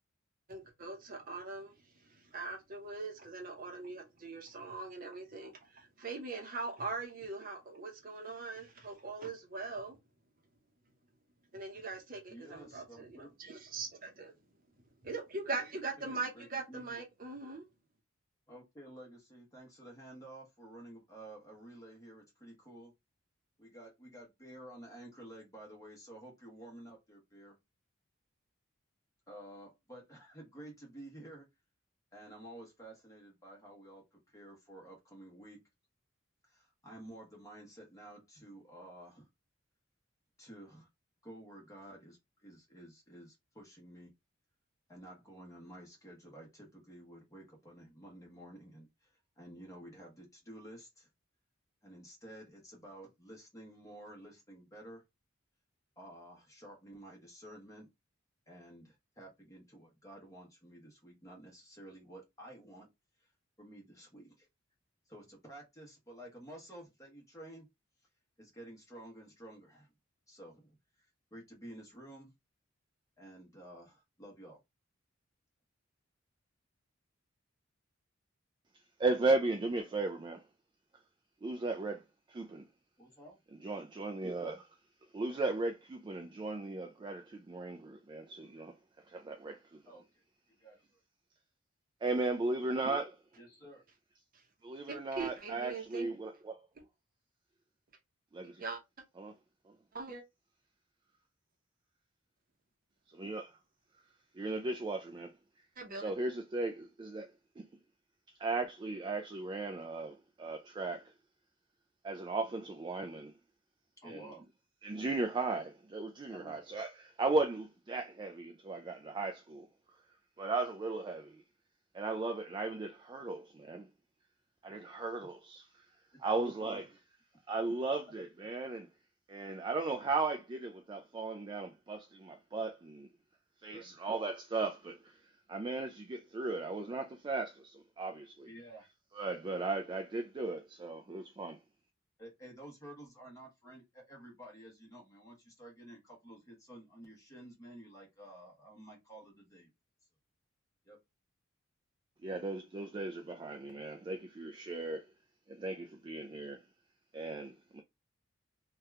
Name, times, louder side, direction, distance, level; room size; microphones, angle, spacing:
voice 1, 0.5-10.0 11.5-14.3 15.0-17.7 94.8-96.1 96.8-96.9 98.6-98.8 99.9-100.2 105.8-106.1, right 3 dB, 45° right, 0.8 m, -41 dB
voice 2, 12.3-13.4 16.0-17.0 18.5-22.9 23.6-27.6 29.3-31.5 32.1-35.6 36.5-39.3 40.4-40.9 41.2-44.1 44.9-51.1 51.8-55.0 56.0-57.9 58.5-62.9 63.2-63.3 63.6-64.5 65.1-67.7 68.4-69.9 70.3-72.3 73.2-74.6 83.0-83.4 89.9-90.0 90.5-91.0 93.4-93.8 114.0-114.4 116.3-116.6 126.1-126.8 133.7-133.9 138.5-138.8 142.2-149.7 150.8-151.0, right 1 dB, 15° left, 1.1 m, -52 dB
voice 3, 79.0-80.4 81.4-82.0 82.3-82.6 83.6-84.7 85.1-88.8 89.1-89.8 92.0-93.1 94.6-96.5 98.3-98.6 99.2-99.3 103.1-103.5 104.4-105.3 106.0-107.3 108.4-111.1 112.0-113.3 114.0-114.3 114.8-119.7 120.4-121.4 121.9-123.9 124.6-125.7 126.2-126.9 127.5-128.9 129.3-133.1 133.6-135.2 135.5-138.5 139.1-141.6 152.2-155.1 155.5-156.6 157.1-157.8, right 3 dB, 25° right, 0.3 m, -36 dB
2.8 x 2.3 x 3.3 m
head